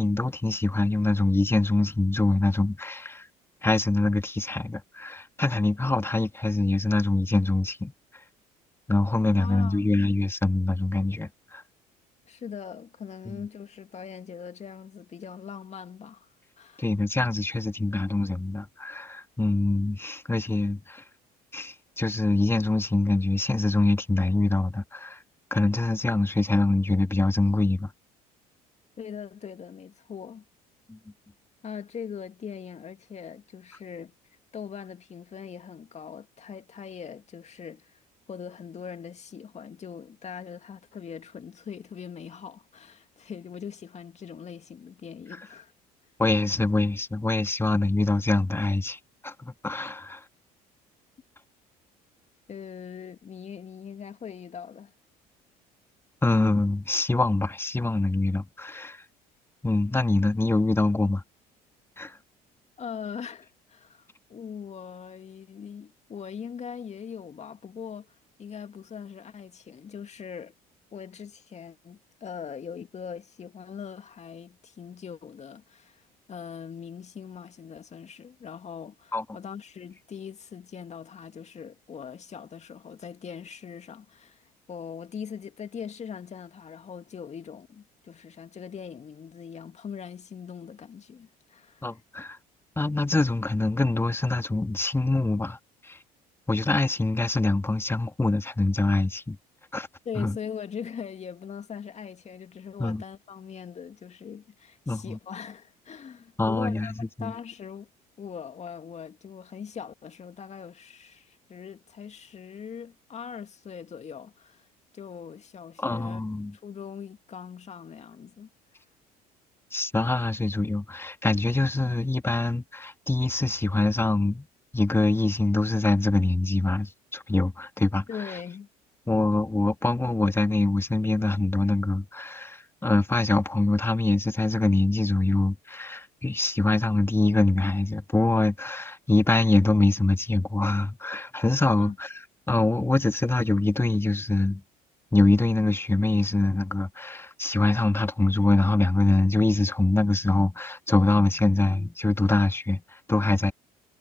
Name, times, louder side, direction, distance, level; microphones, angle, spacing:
voice 1, 0.0-3.3 3.6-7.9 8.9-11.6 13.3-13.4 16.8-21.0 21.5-25.2 25.5-27.9 30.9-31.0 46.2-50.2 56.2-59.0 59.6-61.2 62.0-62.2 79.1-79.2 91.8-92.4 92.8-95.6 95.8-96.0 96.5-99.4 99.7-99.9 100.2-100.4 102.8-103.0 104.9-105.2 106.4-107.3 115.8-116.5 119.7-124.5 124.7-128.4 129.1-142.1 142.5-144.6 145.1-153.5, left 2 dB, 10° left, 2.8 m, -24 dB
voice 2, 9.4-10.0 12.3-16.9 29.0-30.4 31.6-38.0 38.3-45.7 52.5-54.9 62.8-70.5 70.9-92.0 100.0-106.9 107.2-107.9 108.2-114.7 114.9-116.2 116.5-118.5 128.1-128.7 141.8-142.0, left 7 dB, 35° left, 2.4 m, -41 dB
figure-of-eight pair, 60°, 20 cm